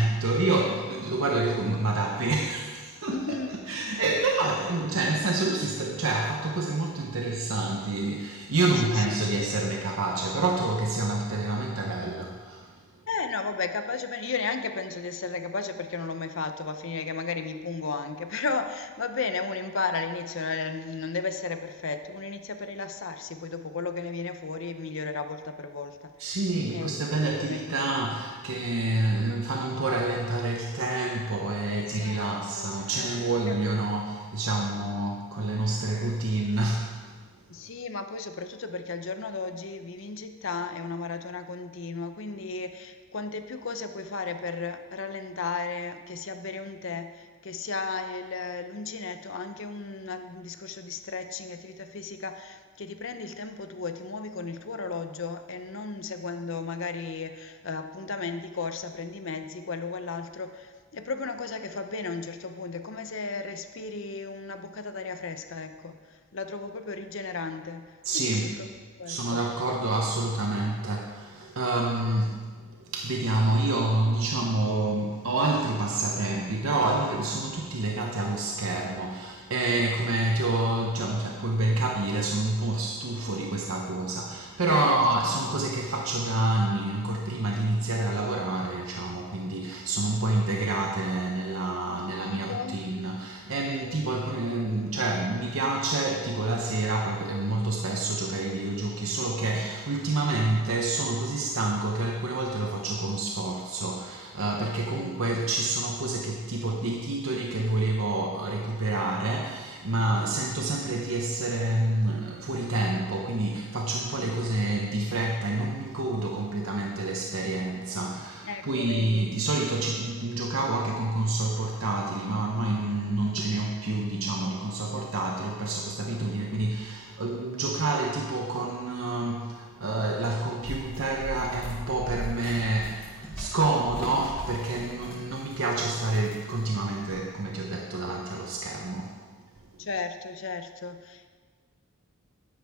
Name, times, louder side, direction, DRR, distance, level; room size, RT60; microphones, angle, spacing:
voice 1, 0.0-12.6 26.2-37.0 68.0-68.5 69.1-139.1, right 2 dB, 80° right, 1 dB, 0.9 m, -28 dB
voice 2, 3.1-3.5 8.8-9.5 13.1-26.0 26.7-26.9 27.4-27.8 31.7-33.1 33.4-33.5 37.5-66.0 66.3-68.7 69.0-69.4 69.7-69.8 84.7-85.0 92.2-92.8 93.8-94.2 104.7-105.1 114.0-114.3 118.4-119.2 139.8-141.3, left 4 dB, 65° left, 9 dB, 0.7 m, -34 dB
sound 1, 130.6-137.4, equal, 5° left, 3.1 m, -40 dB
12.5 x 10.5 x 3.6 m, 1.5 s
head